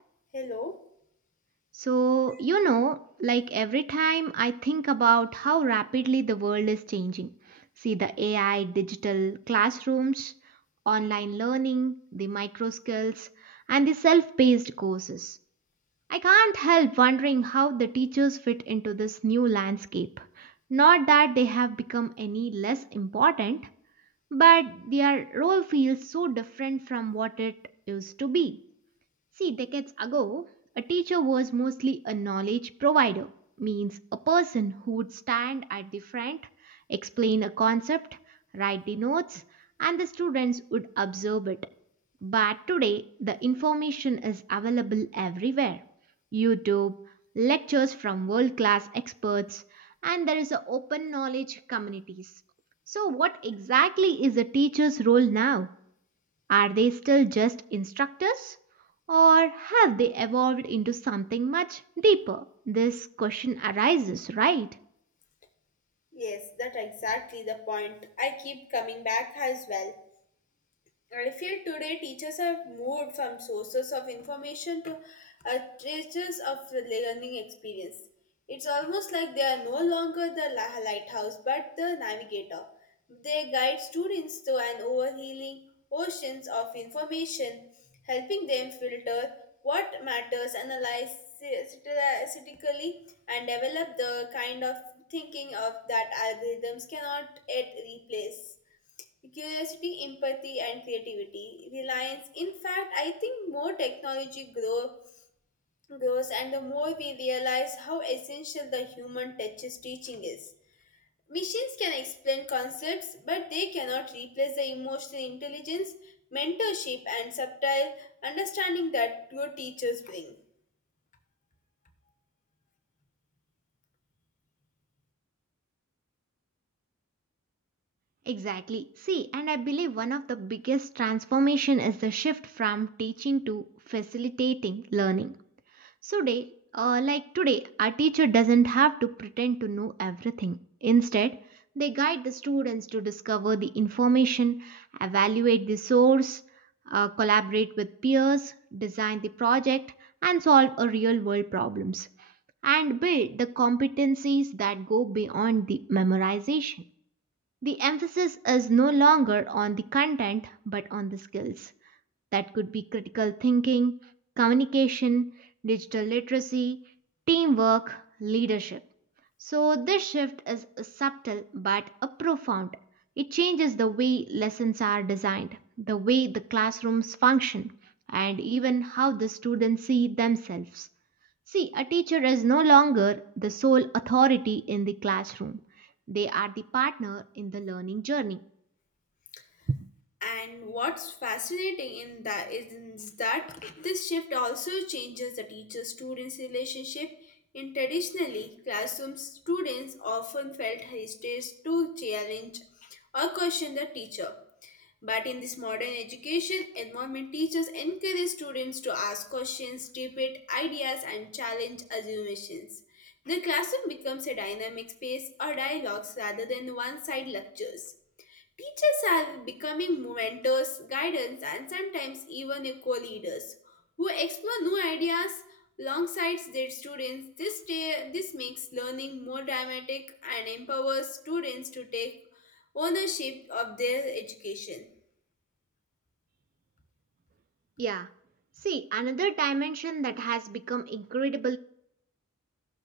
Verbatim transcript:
Hello. So, you know, like every time I think about how rapidly the world is changing. See the A I, digital classrooms, online learning, the micro skills, and the self paced courses. I can't help wondering how the teachers fit into this new landscape. Not that they have become any less important, but their role feels so different from what it used to be. See, decades ago, a teacher was mostly a knowledge provider, means a person who would stand at the front, explain a concept, write the notes, and the students would observe it. But today, the information is available everywhere: YouTube, lectures from world class experts, and there is a open knowledge communities. So, what exactly is a teacher's role now? Are they still just instructors? Or have they evolved into something much deeper? This question arises, right? Yes, that's exactly the point. I keep coming back as well. I feel today teachers have moved from sources of information to uh, treasures of learning experience. It's almost like they are no longer the la- lighthouse but the navigator. They guide students through an overhealing oceans of information, helping them filter what matters, analyze statistically, and develop the kind of thinking of that algorithms cannot yet replace. Curiosity, empathy, and creativity, reliance. In fact, I think more technology grow, grows, and the more we realize how essential the human touches teaching is. Machines can explain concepts, but they cannot replace the emotional intelligence, mentorship, and subtle understanding that good teachers bring. Exactly. See, and I believe one of the biggest transformation is the shift from teaching to facilitating learning. So today, uh, like today, our teacher doesn't have to pretend to know everything. Instead, they guide the students to discover the information, evaluate the source, uh, collaborate with peers, design the project, and solve a real world problems, and build the competencies that go beyond the memorization. The emphasis is no longer on the content but on the skills that could be critical thinking, communication, digital literacy, teamwork, leadership. So, this shift is subtle but a profound. It changes the way lessons are designed, the way the classrooms function, and even how the students see themselves. See, a teacher is no longer the sole authority in the classroom. They are the partner in the learning journey. And what's fascinating in that is that this shift also changes the teacher students relationship. In traditionally classrooms, students often felt hesitant to challenge or question the teacher. But in this modern education environment, teachers encourage students to ask questions, debate ideas, and challenge assumptions. The classroom becomes a dynamic space or dialogues rather than one side lectures. Teachers are becoming mentors, guidance, and sometimes even co-leaders who explore new ideas alongside their students. This, day, this makes learning more dramatic and empowers students to take ownership of their education. Yeah. See, another dimension that has become incredible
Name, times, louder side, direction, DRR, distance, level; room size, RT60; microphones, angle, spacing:
voice 1, 0.3-0.7 66.1-69.9 71.1-77.9 78.5-82.7 83.1-85.6 85.9-87.6 88.1-89.3 89.6-91.1 91.4-92.9 93.3-94.8 95.1-98.4 99.3-104.9 105.9-110.4 111.3-115.9 116.3-120.3 189.3-189.4 190.2-197.1 197.5-202.5 202.8-204.3 204.6-204.8 205.0-212.7 213.0-217.8 218.3-223.5 224.0-225.3 225.8-232.1 232.7-234.9, left 3 dB, 35° left, 6 dB, 1.2 m, -32 dB
voice 2, 1.7-10.3 10.9-15.4 16.1-23.6 24.3-27.5 27.9-28.6 29.4-30.5 30.8-33.3 33.6-34.0 34.3-36.4 36.9-38.0 38.5-39.4 39.8-41.6 42.2-45.8 46.3-46.9 47.4-52.3 52.9-55.7 56.5-58.6 59.1-64.7 128.3-133.6 133.9-135.3 136.0-136.4 136.7-141.3 141.8-146.4 146.9-149.8 150.2-152.1 152.6-156.8 157.6-161.7 162.3-163.9 164.4-165.2 165.6-166.8 167.3-168.8 169.4-172.7 173.2-175.5 175.8-177.7 178.1-180.9 181.5-185.6 186.1-188.4 189.7-189.8 237.8-238.1 238.6-241.6, right 6 dB, 40° right, 15 dB, 0.3 m, -25 dB
17.0 x 6.4 x 3.0 m, 0.72 s
head